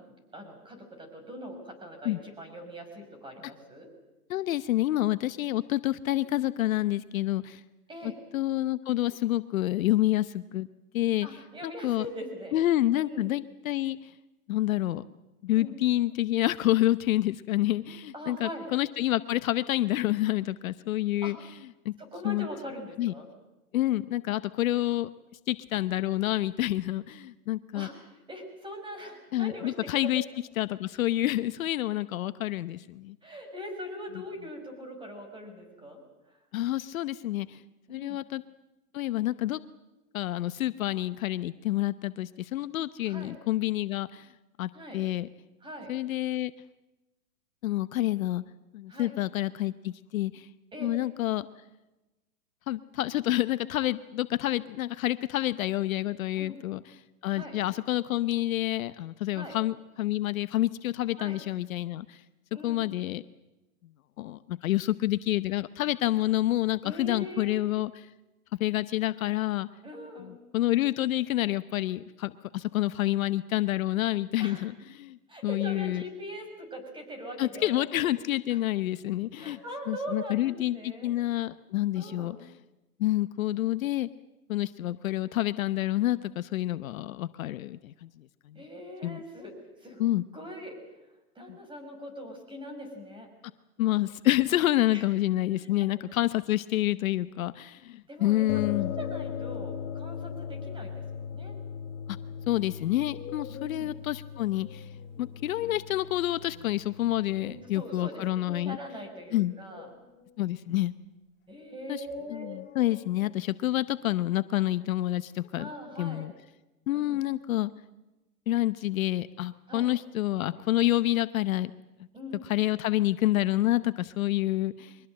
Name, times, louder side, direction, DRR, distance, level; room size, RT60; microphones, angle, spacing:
voice 1, 0.3-3.9 7.9-8.2 11.2-12.6 13.0-13.3 15.5-15.8 18.1-18.7 21.2-21.3 22.0-23.3 27.7-29.9 33.2-36.0 36.3-36.4 37.9-38.2 43.1-43.4 44.7-45.0 45.6-45.9 48.9-49.1 50.7-50.9 56.4-56.6 57.3-57.6 59.3-59.6 61.2-61.4 62.5-62.8 66.8-67.6 69.8-70.3 74.4-74.6 75.3-78.1 78.5-78.6 79.4-81.1 81.9-82.3 88.5-90.0 90.3-90.8 91.4-93.3 94.9-95.1 95.6-95.7 96.1-96.2 98.1-98.6 99.0-101.6 103.5-103.9 107.4-109.9 111.5-112.5 115.6-116.2 116.9-117.2 119.7-119.9 122.1-122.4, equal, 10° right, 5 dB, 5.6 m, -42 dB
voice 2, 4.3-7.6 8.0-10.7 10.9-11.3 11.6-12.1 12.5-14.1 14.5-15.0 15.4-21.4 21.8-21.9 22.2-22.5 23.0-23.1 23.7-25.1 25.5-27.9 29.3-30.2 30.6-33.2 36.5-37.6 37.9-38.4 38.9-39.6 40.1-44.3 44.6-45.3 45.9-46.5 47.6-48.4 48.7-50.5 50.8-51.5 52.7-56.9 57.2-62.2 62.6-63.2 64.2-68.0 68.6-69.7 70.2-75.2 75.4-76.0 77.4-79.6 79.9-82.4 83.0-84.1 84.5-88.1 88.5-88.6 89.0-89.2 90.0-90.2 93.8-99.0 102.1-102.2 102.5-104.9 105.2-108.8 109.3-109.5 110.4-110.9 111.9-112.0 112.3-115.7 116.0-116.3 116.9-117.7 118.5-121.7 122.4-125.0, left 15 dB, 60° left, 14 dB, 0.9 m, -28 dB
sound 1, 96.9-97.3 98.2-98.7 101.7-101.8 102.9-106.9 109.6-110.9 112.1-113.3, left 9 dB, 25° left, 4.3 m, -51 dB
sound 2, 98.5-107.6, left 8 dB, 40° left, 1.9 m, -38 dB
23.0 x 20.5 x 7.7 m, 1.0 s
hypercardioid pair, 140°, 46 cm